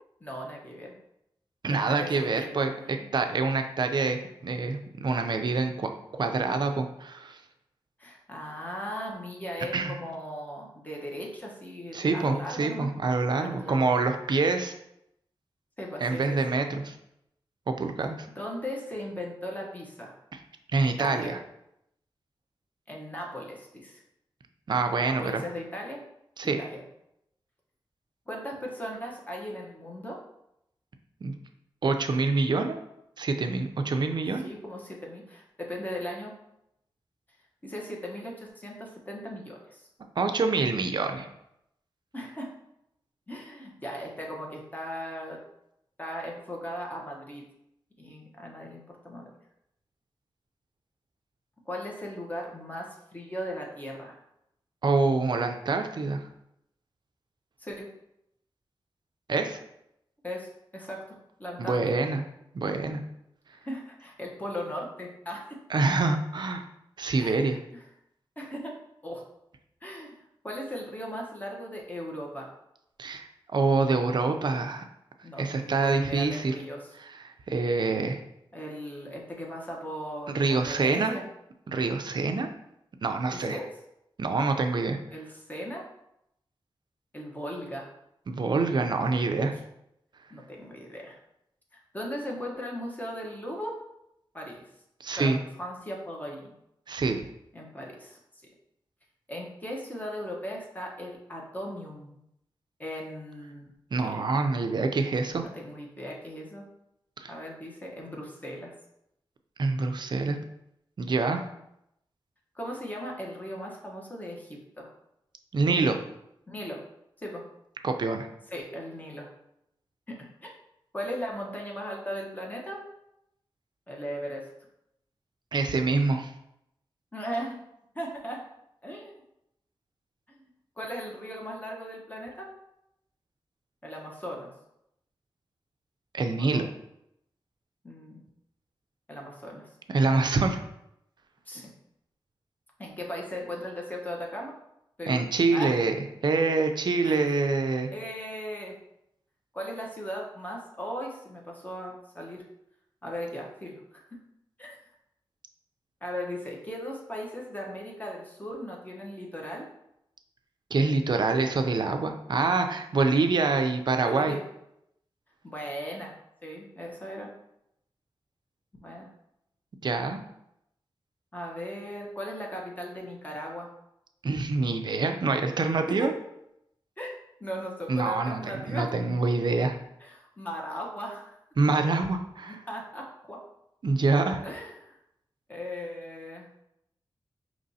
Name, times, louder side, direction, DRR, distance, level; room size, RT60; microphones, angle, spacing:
voice 1, 0.2-0.9 1.7-3.1 8.0-12.9 13.3-13.7 15.8-16.4 18.3-20.2 20.8-21.4 22.9-24.0 25.0-26.0 26.6-26.8 28.3-30.2 34.4-36.3 37.6-39.9 42.1-42.5 43.3-45.4 46.0-47.4 48.0-49.3 51.7-52.9 53.1-54.2 57.6-57.9 60.2-62.0 63.6-65.6 67.2-67.8 68.4-68.7 69.0-69.2 69.8-70.2 70.4-72.5 75.2-76.9 78.5-81.2 83.3-83.6 85.1-85.8 87.1-87.9 90.3-91.2 91.7-93.7 94.3-94.7 95.2-96.5 97.5-98.2 99.3-102.2 102.8-103.7 104.0-104.2 105.4-106.6 107.3-108.7 112.5-114.9 116.5-116.8 117.2-117.4 118.5-119.3 120.1-120.2 120.4-120.5 120.9-122.8 123.9-124.4 127.1-127.6 127.9-128.4 128.8-129.1 130.3-130.5 130.8-132.5 133.8-134.5 136.4-136.6 137.8-138.2 139.1-139.7 141.5-141.7 142.8-144.5 145.0-145.2 145.5-145.7 147.0-147.5 147.9-148.7 149.5-152.4 153.0-154.0 154.6-154.8 156.0-159.7 164.0-164.4 165.4-166.1 166.4-167.3 168.8-169.1 171.3-173.7 176.0-176.1 177.0-177.1 177.4-178.9 180.0-181.3 182.5-183.4 184.4-185.0 185.5-186.5, equal, 20° left, -1 dB, 1.0 m, -38 dB
voice 2, 1.6-7.4 9.7-10.0 11.9-14.7 16.0-16.9 17.7-18.3 20.3-20.4 20.7-21.4 24.7-25.4 26.4-26.6 31.2-31.3 31.8-32.8 33.2-34.5 40.2-41.3 54.8-56.2 59.3-59.6 61.6-62.2 62.5-63.0 65.7-66.6 67.0-67.6 73.0-74.9 75.4-76.5 77.0-78.2 80.3-81.2 81.7-82.5 83.0-83.6 84.2-85.0 88.3-89.5 95.0-95.4 96.9-97.2 103.9-105.4 107.2-107.3 109.6-110.4 111.0-111.5 115.5-116.0 117.8-118.3 125.5-126.3 136.1-136.6 139.9-140.6 145.1-145.9 146.2-147.9 160.7-164.4 169.8-170.2 174.2-176.1 177.9-179.8 181.6-182.6 183.8-184.4, right 3 dB, 55° right, 6 dB, 0.4 m, -26 dB
5.1 x 3.0 x 2.7 m, 0.80 s
wide cardioid pair, 95°, 9 cm